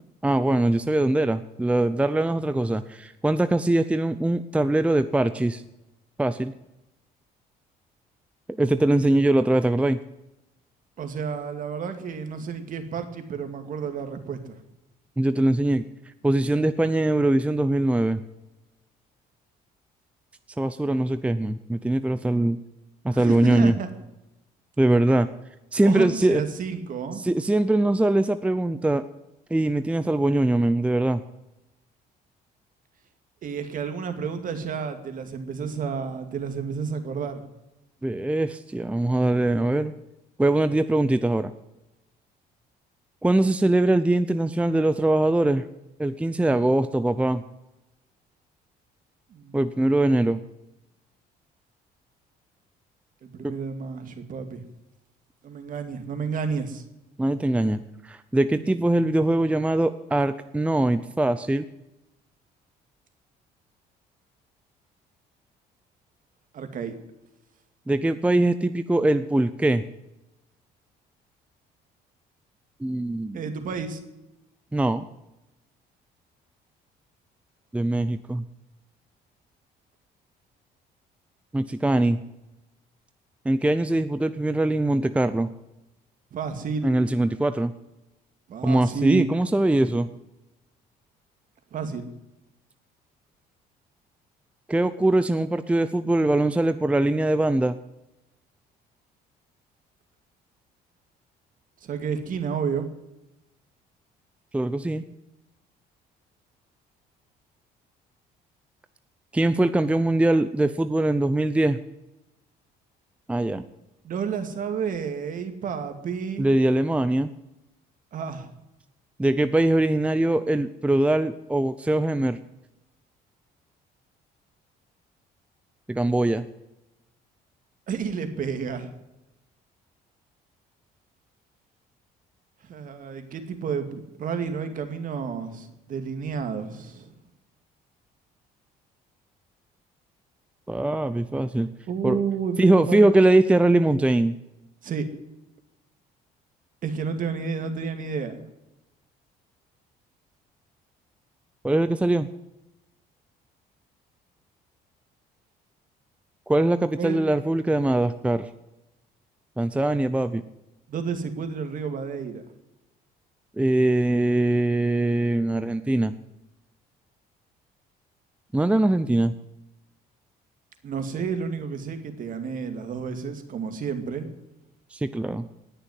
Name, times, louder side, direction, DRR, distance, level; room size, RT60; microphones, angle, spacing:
voice 1, 0.2-5.6 6.2-6.5 8.6-10.0 15.2-15.8 16.2-18.2 20.6-22.6 23.0-23.7 24.8-25.3 25.7-26.4 27.2-29.0 29.5-31.2 38.0-39.9 40.4-41.5 43.2-45.7 46.0-47.4 49.5-50.4 53.4-53.5 57.2-61.7 67.9-69.8 72.8-73.4 74.7-75.0 77.7-78.5 81.5-82.2 83.4-85.5 86.8-87.7 88.6-90.1 94.7-97.8 104.5-105.0 109.3-111.8 113.3-113.6 116.4-117.3 119.2-122.4 125.9-126.5 140.7-141.7 142.0-142.2 142.6-144.4 151.6-152.3 156.5-158.5 159.6-160.4 163.6-166.1 168.5-169.3 174.9-175.5, right 1 dB, 5° right, 11 dB, 0.6 m, -22 dB
voice 2, 11.0-14.6 23.1-23.9 25.8-27.2 33.4-37.4 49.3-49.6 53.2-54.7 55.4-56.8 66.5-67.0 73.3-74.0 86.3-86.9 88.5-89.2 91.7-92.1 101.8-102.9 114.0-116.5 118.1-118.5 127.9-128.9 132.7-137.1 141.9-143.0 144.8-145.1 146.8-148.4 157.0-157.2 160.9-162.4 170.8-174.3, right 6 dB, 55° right, 8 dB, 2.3 m, -31 dB
19.0 x 6.9 x 9.3 m, 0.91 s
cardioid pair, 110°, 17 cm